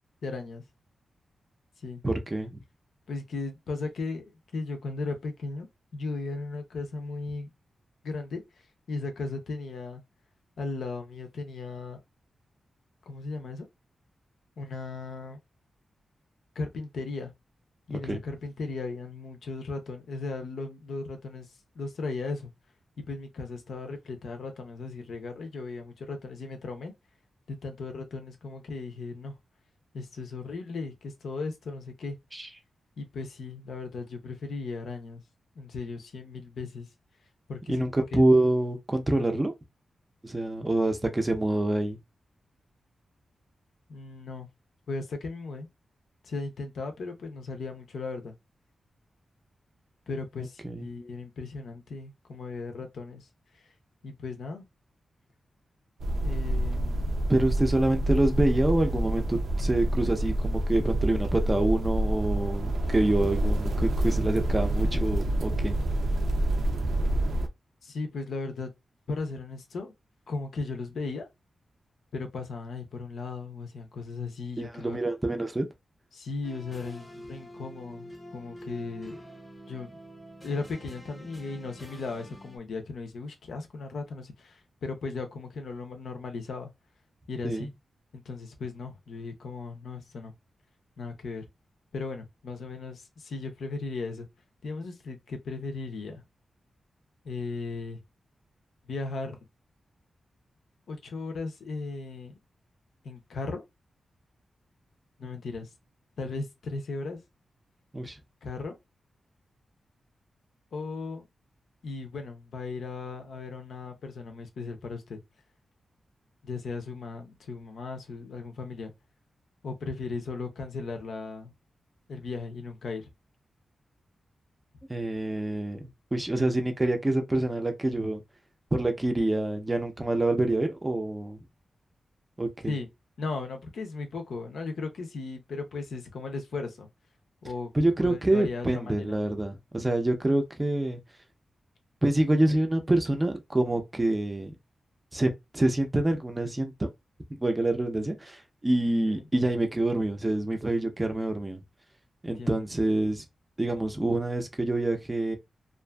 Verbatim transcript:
de arañas. Sí. ¿Por qué? Pues que pasa que, que yo cuando era pequeño, yo vivía en una casa muy grande y esa casa tenía, al lado mío tenía, ¿cómo se llama eso? Una carpintería. Y en Ok. esa carpintería habían muchos ratones, o sea, los, los ratones los traía eso. Y pues mi casa estaba repleta de ratones así regarra y yo veía muchos ratones y me traumé de tanto de ratones como que dije, no, esto es horrible, ¿qué es todo esto? No sé qué. Y pues sí, la verdad yo preferiría arañas, en serio, cien mil veces, porque ¿Y siento nunca que pudo controlarlo? O sea, o hasta que se mudó de ahí. no, fue hasta que me mudé. Se intentaba, pero pues no salía mucho, la verdad. Pero pues Ok. sí, era impresionante como había de ratones. Y pues nada, eh, ¿Pero usted solamente los veía o algún momento se cruza así como que de pronto le dio una patada a uno o que vio algún que, que se le acercaba mucho o qué? sí, pues la verdad, para ser honesto, como que yo los veía, pero pasaban ahí por un lado o hacían cosas así, ¿Y lo ya. miraban también a usted? Sí, o sea, era in- re incómodo, como que yo era pequeño también y, y no asimilaba eso como el día que uno dice, uy, qué asco, una rata, no sé, pero pues ya como que no lo normalizaba y era Sí. así, entonces pues no, yo dije como, no, esto no, nada que ver, pero bueno, más o menos sí, yo preferiría eso. Digamos usted, ¿qué preferiría? Eh, ¿Viajar ocho horas eh, en carro? No mentiras, tal vez trece horas Uy. carro. O, y bueno, va a ir a, a ver a una persona muy especial para usted, ya sea su, ma- su mamá, su, algún familiar. O prefiere solo cancelar la, el viaje y nunca ir. Eh, uy, o sea, significaría que esa persona a la que yo, por la que iría, ya nunca más la volvería a ver o, o qué. Sí, no, no, porque es muy poco. No, yo creo que sí, pero pues es como el esfuerzo. O, Pues yo o creo que lo haría de otra depende, la manera. verdad. O sea, yo creo que, pues igual yo soy una persona como que se, se sienta en algún asiento, valga la redundancia, y, Sí, y ya ahí me quedo dormido. O sea, es muy fácil yo quedarme dormido. entiendo. Entonces, digamos, hubo una vez que yo viajé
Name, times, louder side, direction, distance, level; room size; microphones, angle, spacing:
voice 1, 0.2-0.6 1.8-2.0 3.1-7.5 8.0-8.4 8.9-10.0 10.6-12.0 13.1-13.7 14.6-15.4 16.6-17.3 17.9-21.5 21.7-22.5 23.0-26.9 27.5-29.3 29.9-32.2 33.0-35.2 35.6-36.9 37.5-38.2 43.9-44.5 44.9-45.7 46.2-48.3 50.1-53.3 53.6-53.7 54.0-54.6 56.2-57.1 67.8-68.7 69.1-69.9 70.3-71.3 72.1-75.0 76.1-79.2 79.7-80.0 80.4-86.7 87.3-87.7 88.1-90.3 91.0-91.5 91.9-94.3 94.6-96.2 97.2-98.0 98.9-99.4 100.9-102.4 103.0-103.6 105.2-105.7 106.2-107.2 108.4-108.8 110.7-111.3 111.8-115.2 116.4-118.9 119.6-121.5 122.1-123.1 132.7-132.9 133.2-136.9 137.4-137.7 138.0-139.1 149.1-149.2 152.4-152.6, left 3 dB, 80° left, 0.6 m, -36 dB
voice 2, 2.0-2.6 17.9-18.2 32.3-32.5 37.7-39.5 40.2-42.0 50.4-50.9 57.3-65.8 74.6-75.7 87.4-87.7 107.9-108.2 124.9-128.2 128.7-131.4 132.4-132.7 137.7-141.0 142.0-144.6 145.1-146.9 147.4-151.6 152.2-153.2 153.6-155.4, right 1 dB, 15° right, 0.4 m, -26 dB
sound 1, 56.0-67.5, right 1 dB, 80° right, 0.4 m, -27 dB
sound 2, 76.4-82.6, equal, 15° left, 0.7 m, -46 dB
2.5 x 2.4 x 2.2 m
wide cardioid pair, 140°, 0 cm